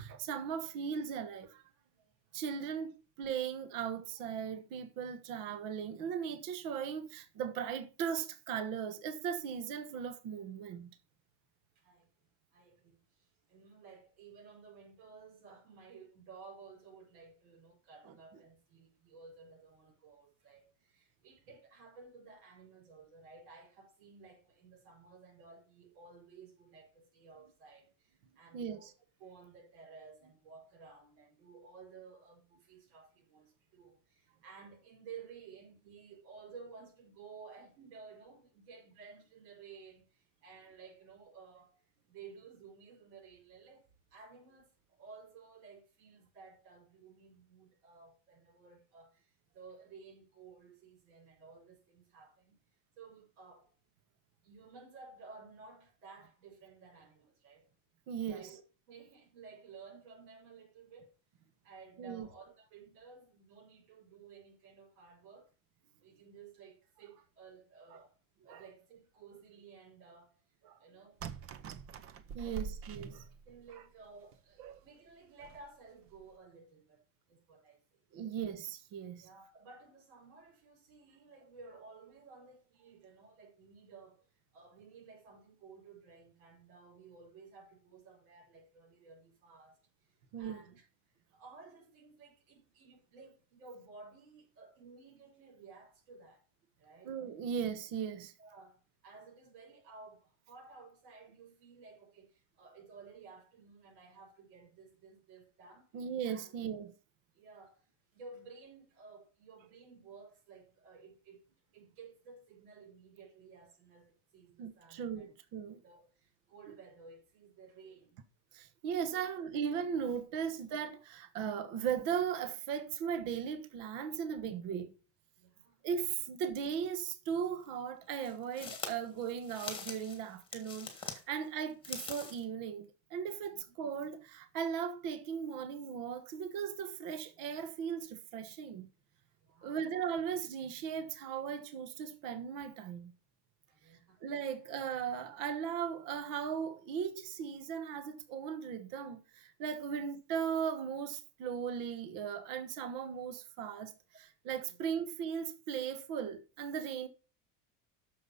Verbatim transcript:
Summer feels alive. Children playing outside, people traveling, and the nature showing the brightest colors. It's the season full of movement. I I agree. And you know, like even on the winters, uh, my dog also would like to, you know, cuddle up and sleep. He also doesn't want to go outside. It it happens with the animals also, right? I have seen like in the summers and all, he always would like to stay outside and you know Yes. go on the terrace and walk around and do all the uh, goofy stuff he wants to do. And in the rain, he also wants to go and uh, you know get drenched in the rain and like you know. Uh, they do zoomies in the rain like animals also like feels that uh, gloomy mood uh, whenever uh, the rain cold season and all these things happen. So uh, humans are, are not that different than animals, right? So I Yes. would say like learn from them a little bit. And uh, Yes. on the winters, no need to do any kind of hard work. We can just like sit, uh, uh, like sit cozily and uh, you know Yes. Yes. can like uh, we can like let ourselves go a little bit is what I say. Yes. Yes. Yeah, but in the summer, if you see, like we are always on the heat, you know, like we need a, uh, we need like something cold to drink, and uh, we always have to go somewhere like really, really fast, Yes. and all these things like it, it like your body uh, immediately reacts to that, right? Mm, yes. Yes. Yeah, as it is very out, hot outside, you feel like okay, uh, it's already afternoon and I have to get this, this, this done. Yes. And Yes. yeah, your brain, uh, your brain works like uh, it, it, it gets the signal immediately as soon as it sees the sun and True. True. the cold weather, it sees the rain. Yes, I've even noticed that uh, weather affects my daily plans in a big way. Yeah, If the day is too hot, I avoid uh, going out during the afternoon and I prefer evening. And if it's cold, I love taking morning walks because the fresh air feels refreshing. yeah, Weather always reshapes how I choose to spend my time. yeah. Like uh, I love uh, how each season has its own rhythm. Like winter moves slowly uh, and summer moves fast. Like spring feels playful and the rain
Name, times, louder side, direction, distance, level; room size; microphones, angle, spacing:
voice 1, 0.0-1.6 2.3-10.9 28.5-28.9 58.1-58.4 62.0-62.3 68.5-68.6 70.6-70.8 72.3-73.3 74.6-74.8 78.1-79.3 90.3-90.6 97.0-98.3 105.9-106.9 114.6-115.8 118.5-124.9 125.8-138.9 139.6-143.1 144.2-153.9 154.2-157.1, right 7 dB, 50° right, 1.3 m, -38 dB
voice 2, 2.3-2.8 11.8-12.1 12.5-28.9 29.2-41.8 42.1-43.8 44.1-52.6 53.0-53.7 54.4-57.7 58.3-61.1 61.6-65.5 66.0-68.1 68.4-70.4 70.8-71.2 72.4-72.6 73.2-77.8 79.2-84.3 84.5-89.8 90.4-90.9 91.3-96.5 96.8-97.1 98.4-105.9 106.2-106.5 107.3-111.4 111.7-115.3 115.8-118.2 119.1-119.3 125.4-125.8 133.5-133.7 139.4-139.8 143.7-144.3 149.8-150.0 154.6-154.8, right 5 dB, 65° right, 5.7 m, -55 dB
sound 1, 71.2-73.7 74.3-74.4 74.7-74.8 75.4-75.7 76.1-76.3, right 6 dB, 30° right, 0.7 m, -45 dB
Footsteps Slowly Branches, 127.3-127.4 128.2-131.2 131.7-132.4, left 5 dB, 10° left, 1.6 m, -43 dB
9.3 x 6.9 x 5.6 m
cardioid pair, 170°, 44 cm